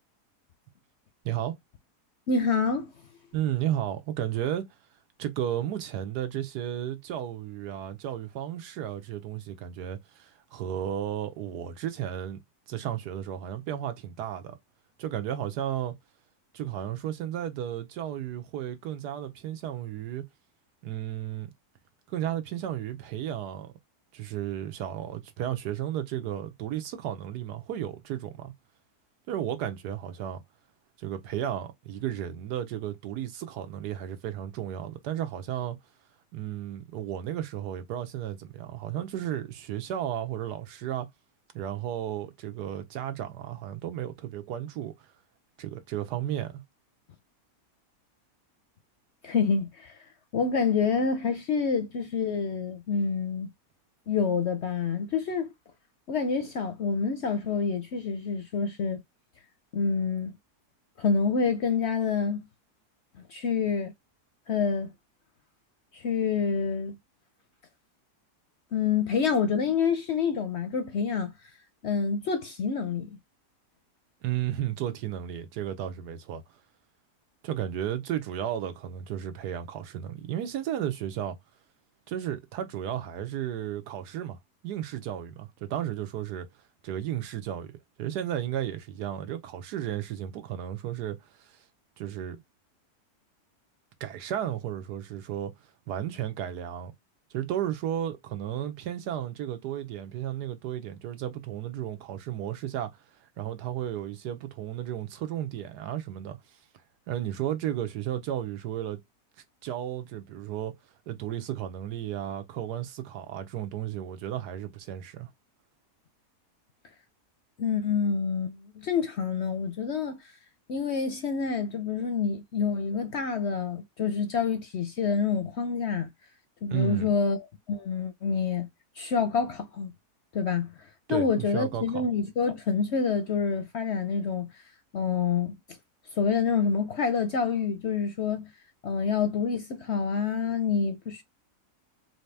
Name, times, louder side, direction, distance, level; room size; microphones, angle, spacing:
voice 1, 1.2-1.6 3.3-4.7 5.2-12.4 12.7-14.6 15.0-15.9 16.5-20.2 20.8-21.5 22.1-23.7 24.1-28.5 29.3-30.4 31.0-35.8 36.3-41.1 41.5-45.1 45.6-46.6 74.2-76.4 77.4-81.4 82.1-86.5 86.8-87.7 88.0-91.6 92.0-92.4 94.0-95.5 95.9-96.9 97.3-102.9 103.4-106.4 107.1-109.0 109.6-110.8 111.1-115.3 126.7-127.1 131.1-132.1, right 11 dB, 85° right, 1.4 m, -33 dB
voice 2, 2.3-2.9 49.2-50.0 50.3-53.5 54.1-55.5 56.1-59.0 59.7-60.3 61.0-62.4 63.3-63.9 64.5-64.9 65.9-67.0 68.7-71.3 71.8-73.1 117.6-120.3 120.7-126.1 126.6-128.7 129.0-129.9 130.3-134.6 134.9-135.5 136.1-138.5 138.8-141.2, left 5 dB, 60° left, 0.7 m, -27 dB
4.2 x 2.8 x 3.3 m
omnidirectional pair, 1.7 m